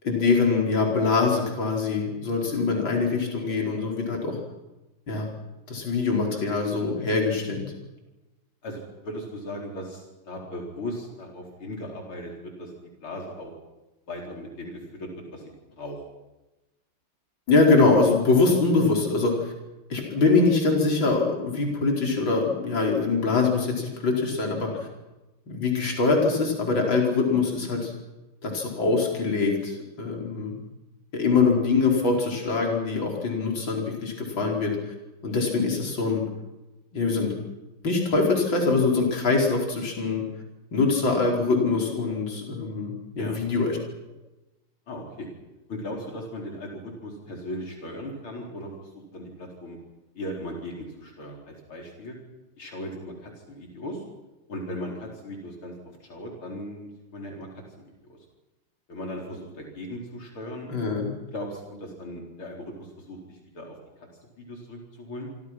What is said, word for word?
in deren, ja, Blase quasi soll's immer in eine Richtung gehen und so wird halt auch, ja, das Videomaterial so hergestellt. Also, würdest du sagen, dass da bewusst darauf hingearbeitet wird, dass die Blase auch weiter mit dem gefüttert wird, was sie braucht? Ja, genau, also bewusst, unbewusst. Also, ich bin mir nicht ganz sicher, wie politisch oder ja, Blase muss jetzt nicht politisch sein, aber wie gesteuert das ist, aber der Algorithmus ist halt dazu ausgelegt, ähm, ja immer nur Dinge vorzuschlagen, die auch den Nutzern wirklich gefallen wird. Und deswegen ist es so 'n ja, wie so 'n nicht Teufelskreis, aber so so 'n Kreislauf zwischen Nutzer, Algorithmus und, ähm, ja, Ja. Video erst Ah, okay. Und glaubst du, dass man den Algorithmus persönlich steuern kann oder versucht dann die Plattform eher immer gegenzusteuern? Als Beispiel, ich schaue jetzt immer Katzenvideos und wenn man Katzenvideos ganz oft schaut, dann sieht man ja immer Katzenvideos. Wenn man dann versucht, dagegen zu steuern, Ja. glaubst du, dass dann der Algorithmus versucht, dich wieder auf die Katzenvideos zurückzuholen?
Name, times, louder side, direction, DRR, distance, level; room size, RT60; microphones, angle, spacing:
voice 1, 0.0-4.4 5.1-5.3 5.7-7.6 17.5-19.5 19.9-24.7 25.5-27.9 28.4-30.5 31.1-34.8 35.2-36.2 36.9-37.3 37.8-40.2 40.7-43.8 60.7-61.1, left 4 dB, 65° left, 0 dB, 5.5 m, -23 dB
voice 2, 8.6-12.7 13.0-13.5 14.1-15.5 15.8-16.0 24.7-24.8 43.2-43.4 44.9-45.3 45.7-49.8 50.1-52.2 52.6-54.0 54.5-55.7 56.0-57.6 58.0-58.2 58.9-60.7 61.3-64.1 64.4-65.3, left 1 dB, 85° left, 0 dB, 5.2 m, -37 dB
27.5 x 24.5 x 6.1 m, 1.0 s
omnidirectional pair, 2.3 m